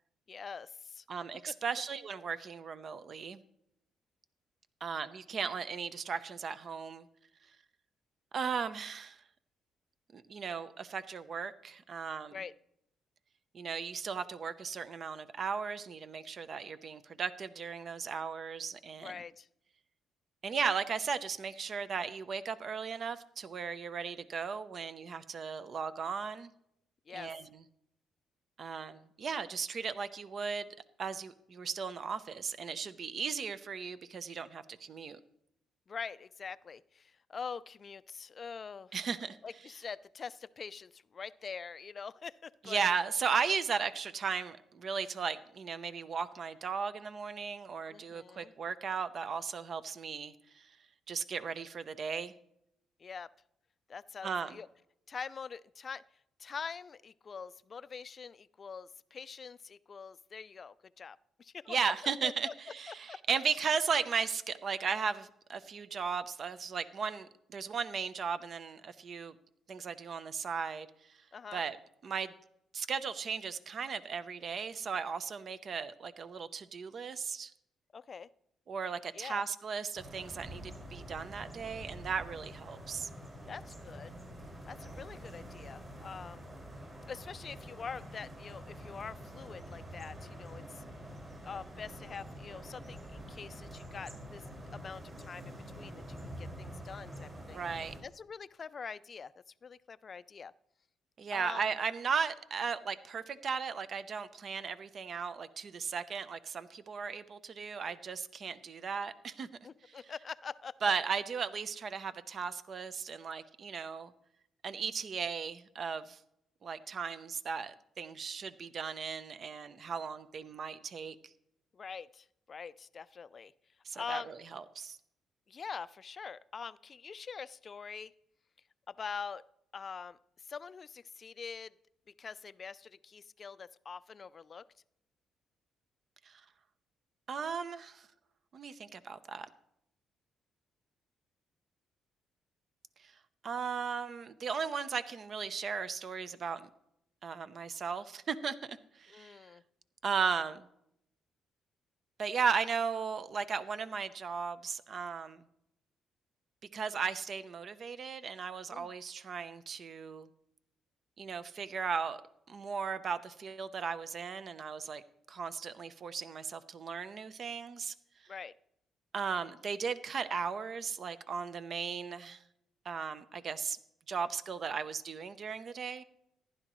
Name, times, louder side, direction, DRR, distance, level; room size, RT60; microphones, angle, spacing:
voice 1, 0.3-1.0 1.5-1.6 12.3-12.5 19.0-19.5 27.1-27.3 35.9-38.9 39.4-42.8 47.9-48.5 53.0-53.3 53.9-54.7 55.1-56.0 56.4-61.9 62.2-62.5 62.9-63.2 71.3-71.6 77.9-78.3 79.1-79.4 83.5-84.1 84.7-86.5 87.1-90.8 91.4-94.4 94.7-97.6 98.0-100.5 101.3-101.7 109.6-110.9 121.7-123.5 123.9-124.3 125.5-128.1 128.9-129.4 129.7-131.7 132.2-134.6 149.1-149.6 158.7-158.9 168.3-168.5, left 6 dB, 45° left, 17 dB, 0.4 m, -44 dB
voice 2, 1.1-3.4 4.8-7.1 8.3-9.2 10.1-12.4 13.5-19.2 20.4-26.5 27.1-27.6 28.6-30.7 31.0-35.2 38.9-39.4 42.7-50.7 51.1-52.3 54.2-54.6 61.7-69.4 69.7-71.2 71.5-71.8 72.0-72.3 72.7-77.5 78.7-83.1 97.5-97.9 101.2-109.5 109.9-110.0 110.8-114.1 114.6-116.2 116.6-121.2 123.8-125.0 136.2-136.4 137.3-138.1 138.5-139.5 143.0-143.1 143.4-146.7 147.2-149.4 150.0-150.7 152.2-155.4 156.7-160.3 161.2-162.2 162.5-165.0 165.3-167.9 169.1-172.4 172.8-173.8 174.1-176.0, right 6 dB, 50° right, 13 dB, 0.6 m, -36 dB
sound 1, 79.9-98.0, equal, 35° right, 5.2 m, -47 dB
15.0 x 11.0 x 3.1 m, 0.76 s
cardioid pair, 90°, 0 cm